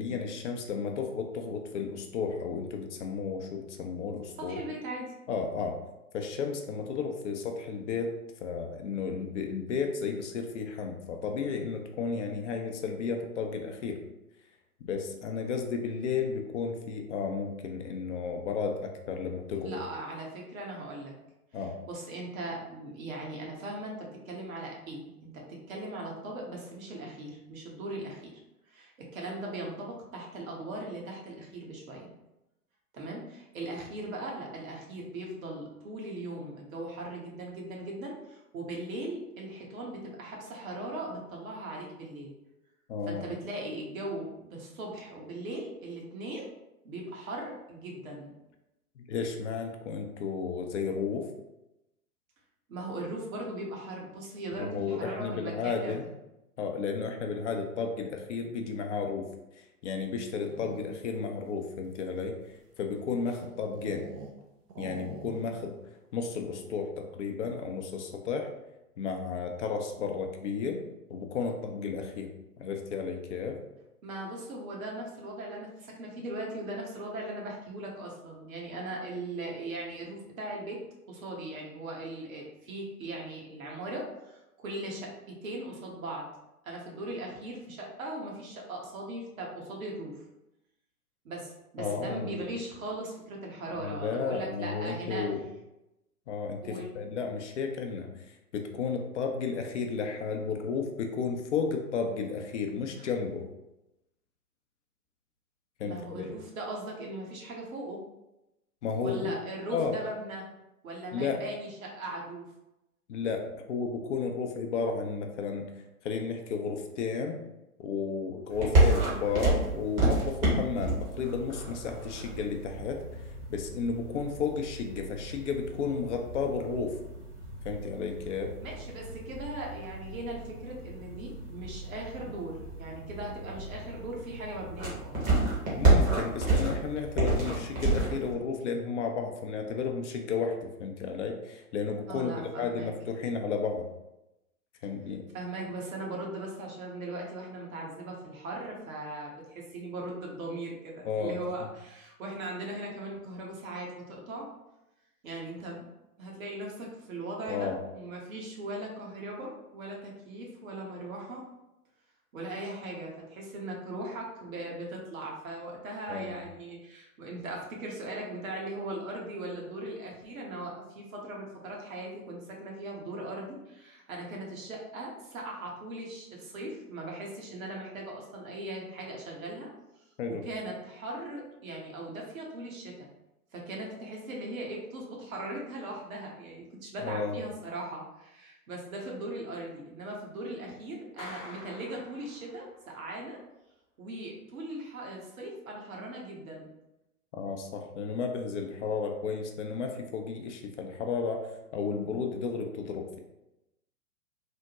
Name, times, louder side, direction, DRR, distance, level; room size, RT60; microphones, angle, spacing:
voice 1, 0.0-4.6 5.3-5.8 6.1-8.1 8.4-14.0 14.8-19.8 21.5-21.7 42.9-43.2 49.0-51.3 54.5-56.0 56.6-59.3 59.5-64.1 64.8-65.8 66.1-68.5 69.0-70.8 71.1-73.6 91.8-92.3 93.8-95.5 96.3-103.5 105.8-106.3 108.8-109.4 109.7-110.0 111.1-111.4 113.1-115.7 116.0-117.4 117.8-127.0 127.6-128.5 135.8-143.9 144.8-145.2 151.0-151.4 157.5-157.8 166.1-166.4 180.2-180.4 187.0-187.4 197.3-203.2, left 5 dB, 50° left, 4 dB, 0.5 m, -33 dB
voice 2, 4.4-5.2 19.6-21.1 21.5-28.4 28.7-32.1 32.9-42.3 43.1-46.5 46.8-48.3 52.7-56.0 74.0-80.8 81.1-86.3 86.6-90.2 91.2-95.3 96.6-97.0 103.0-103.1 105.8-108.0 109.0-110.5 110.8-112.5 128.6-135.2 142.1-142.9 145.3-154.5 155.2-155.8 156.2-161.4 162.3-179.7 180.3-183.1 183.5-192.6 192.9-193.4 194.0-196.7, right 1 dB, 60° right, -1 dB, 1.1 m, -39 dB
sound 1, 60.2-61.2 61.8-64.4 64.7-65.8 66.0-66.1 66.4-66.8, right 4 dB, 90° right, 0.7 m, -45 dB
sound 2, 118.5-138.3, right 2 dB, 15° right, 0.8 m, -30 dB
Clapping, 191.2-192.9, left 1 dB, 15° left, 0.7 m, -46 dB
3.4 x 2.1 x 2.8 m, 0.92 s
hypercardioid pair, 120°, 46 cm